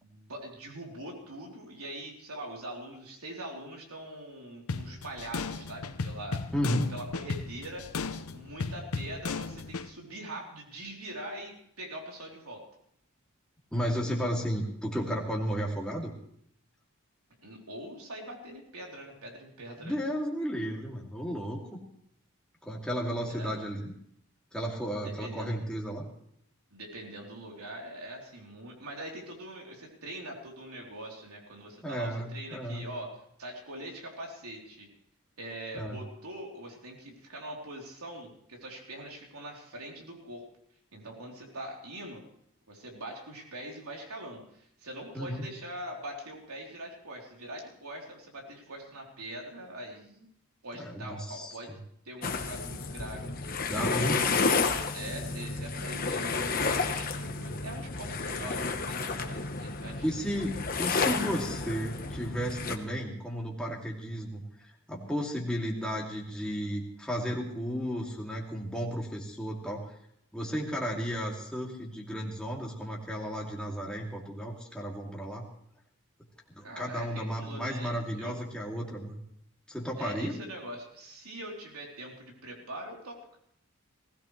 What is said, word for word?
derrubou tudo, e aí, sei lá, os alunos, os seis alunos estão espalhados, sabe, pela, uhum. pela corredeira, muita pedra, você tem que subir rápido, desvirar e pegar o pessoal de volta. Mas você fala assim, porque o cara pode morrer afogado? Ou sair batendo em pedra, né? Pedra em pedra. Deus me livre, mano, ô louco. Com aquela velocidade é. ali, aquela, aquela correnteza lá. Dependendo do lugar, é assim, muito. Mas aí tem todo. Você treina todo um negócio, né? Quando você tá é, lá, você treina é. aqui, ó, tá de colete, capacete. É, é. Botou, você tem que ficar numa posição que as suas pernas ficam na frente do corpo. Então quando você tá indo, você bate com os pés e vai escalando. Você não pode uhum. deixar bater o pé e virar de costas. Virar de costas, você bater de costas na pedra, aí pode, é, dar, pode ter um fracasso muito grave. É, você, você E se, e se você tivesse também, como no paraquedismo, a possibilidade de fazer o curso, né, com um bom professor e tal, você encararia surf de grandes ondas, como aquela lá de Nazaré, em Portugal, que os caras vão para lá? Cada onda mais maravilhosa que a outra, mano. Você toparia? É esse negócio. Se eu tiver tempo de preparo, eu topo.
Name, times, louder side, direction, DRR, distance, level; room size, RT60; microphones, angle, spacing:
voice 1, 0.0-6.5 6.9-7.9 8.3-12.6 17.4-20.0 23.3-23.7 25.0-25.6 26.7-34.9 35.4-40.5 40.9-42.2 42.7-50.3 50.6-51.7 52.1-53.3 53.7-54.1 54.9-60.3 76.6-78.4 80.0-83.4, right 1 dB, 85° right, 0 dB, 3.6 m, -43 dB
sound 1, 4.7-9.9, left 4 dB, 85° left, 0.8 m, -36 dB
voice 2, 6.5-6.9 13.7-16.1 19.8-21.6 22.6-23.9 24.5-26.0 31.8-32.8 35.7-36.0 45.1-45.4 50.8-51.5 53.7-54.3 60.0-64.4 64.9-69.9 70.3-75.5 76.5-79.2 79.7-80.3, equal, 5° left, -3 dB, 2.7 m, -33 dB
sound 2, 52.2-62.8, left 4 dB, 40° left, 1.1 m, -31 dB
20.0 x 16.5 x 3.3 m, 0.70 s
head